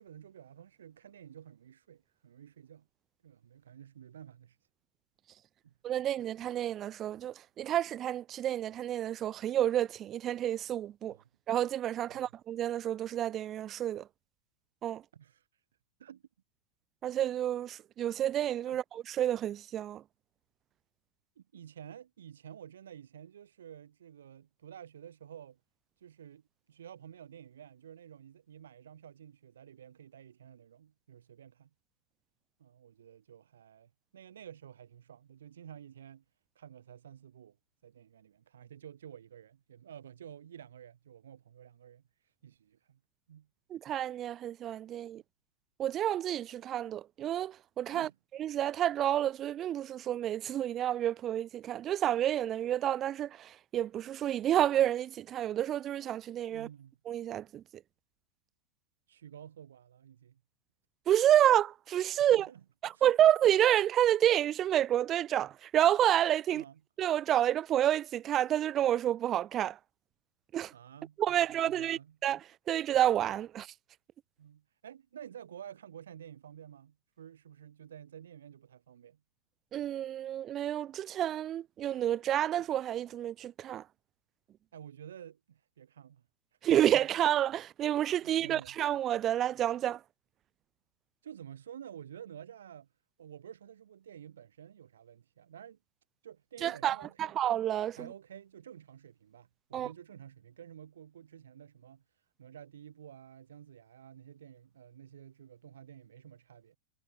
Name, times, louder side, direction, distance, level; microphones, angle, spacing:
voice 1, 0.0-2.9 3.2-4.6 5.6-5.7 11.1-11.3 12.1-12.3 15.1-15.4 16.0-16.2 18.7-18.8 21.4-25.6 26.0-31.7 32.6-36.2 36.6-37.6 37.8-42.0 42.4-43.0 43.3-43.5 47.9-48.2 56.5-57.0 59.1-60.4 62.3-63.0 66.5-66.8 70.7-72.2 74.4-79.2 84.7-86.2 88.2-88.8 91.2-92.9 93.2-95.8 96.2-97.4 98.0-102.0 102.4-106.8, right 9 dB, 90° right, 4.3 m, -51 dB
voice 2, 5.8-11.2 11.5-14.0 14.8-15.0 17.0-20.0 43.7-45.2 45.8-48.1 48.4-56.7 57.1-57.6 61.1-62.5 62.8-66.6 67.0-69.8 70.5-70.7 71.2-72.4 72.7-73.7 79.7-83.8 86.6-90.0 96.6-98.0 99.7-99.9, right 11 dB, 30° right, 0.6 m, -29 dB
hypercardioid pair, 125°, 0 cm